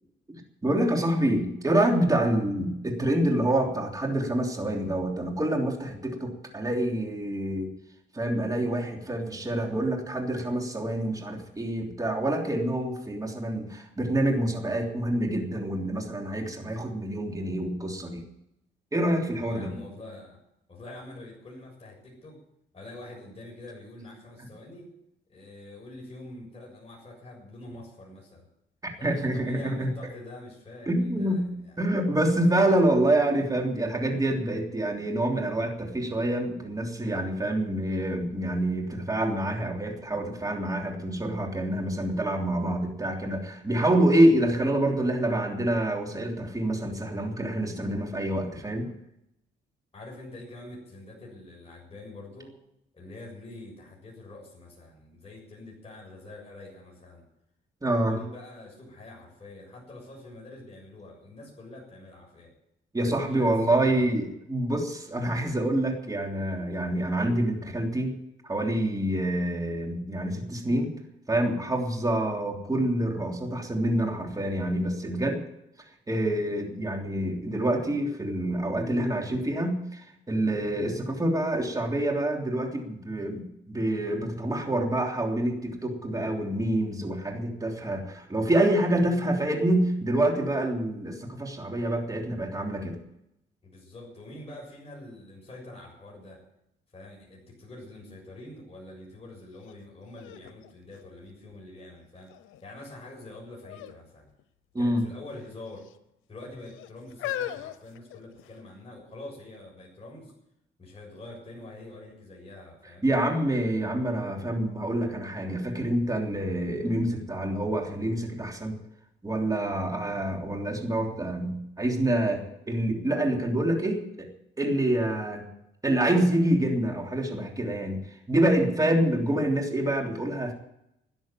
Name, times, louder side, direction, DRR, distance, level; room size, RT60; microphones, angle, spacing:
voice 1, 0.3-7.7 8.1-18.2 18.9-19.7 29.0-29.9 30.9-31.5 31.8-48.9 57.8-58.2 62.9-68.1 68.4-70.9 71.3-75.4 76.1-93.0 104.7-105.1 113.0-118.8 119.2-124.3 124.6-125.5 125.8-128.0 128.3-130.5, right 1 dB, 20° right, 2 dB, 3.3 m, -27 dB
voice 2, 19.4-20.4 20.7-22.4 22.7-24.9 25.3-28.4 29.0-31.8 49.9-52.5 52.9-57.2 57.8-62.5 63.0-64.1 93.6-96.4 96.9-102.3 102.6-104.2 104.8-105.9 106.3-110.3 110.8-113.1, left 2 dB, 30° left, -3 dB, 6.9 m, -45 dB
sound 1, 99.6-99.7 100.2-101.7 102.3-102.8 103.6-104.0 104.3-104.4 105.3-106.0 106.7-108.7 109.5-109.6, left 12 dB, 90° left, 0.9 m, -38 dB
12.5 x 10.0 x 9.0 m, 0.80 s
cardioid pair, 90°, 20 cm